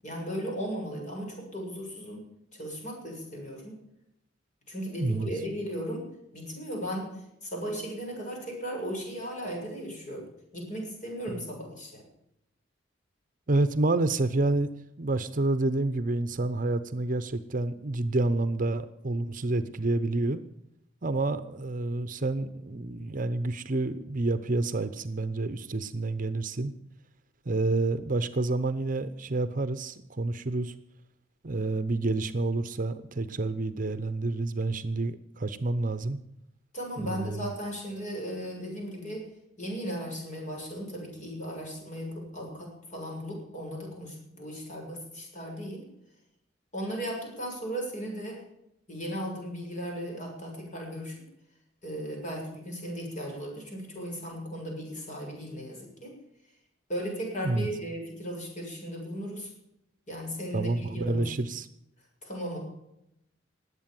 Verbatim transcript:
Yani böyle olmamalıydı ama çok da huzursuzum. Çalışmak da istemiyorum. Çünkü dediğim gibi eve Maalesef. geliyorum, bitmiyor. Ben sabah işe gidene kadar tekrar o şeyi hala evde de yaşıyorum. Gitmek istemiyorum sabah işe. Evet, maalesef yani başta da dediğim gibi insan hayatını gerçekten ciddi anlamda olumsuz etkileyebiliyor. Ama e, sen yani güçlü bir yapıya sahipsin, bence üstesinden gelirsin. E, başka zaman yine şey yaparız, konuşuruz. E, bir gelişme olursa tekrar bir değerlendiririz. Ben şimdi kaçmam lazım. E, Tamam, ben de zaten şimdi e, dediğim gibi yeni yeni araştırmaya başladım. Tabii ki iyi bir araştırma yapıp avukat falan bulup onunla da konuşup bu işler basit işler değil. Onları yaptıktan sonra seni de yeni aldığım bilgilerle hatta tekrar görüşüp e, belki bir gün senin de ihtiyacın olabilir. Çünkü çoğu insan bu konuda bilgi sahibi değil ne yazık ki. Öyle tekrar bir evet, e, fikir alışverişinde bulunuruz. Yani senin de tamam, bilgin olur. haberleşiriz. Tamam.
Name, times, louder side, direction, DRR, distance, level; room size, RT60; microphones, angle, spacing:
voice 1, 0.0-2.3 2.5-3.8 4.7-6.0 6.3-12.0 36.7-39.3 39.6-45.8 46.7-48.4 48.9-51.2 51.8-56.1 56.9-59.5 60.1-61.2 62.2-62.6, equal, 40° left, 0 dB, 7.1 m, -36 dB
voice 2, 5.0-5.3 13.5-14.7 15.0-20.4 21.0-26.7 27.5-30.7 31.4-36.2 37.0-37.5 57.4-57.7 60.5-61.7, right 2 dB, 45° right, 12 dB, 0.8 m, -29 dB
20.0 x 8.4 x 7.6 m, 0.82 s
head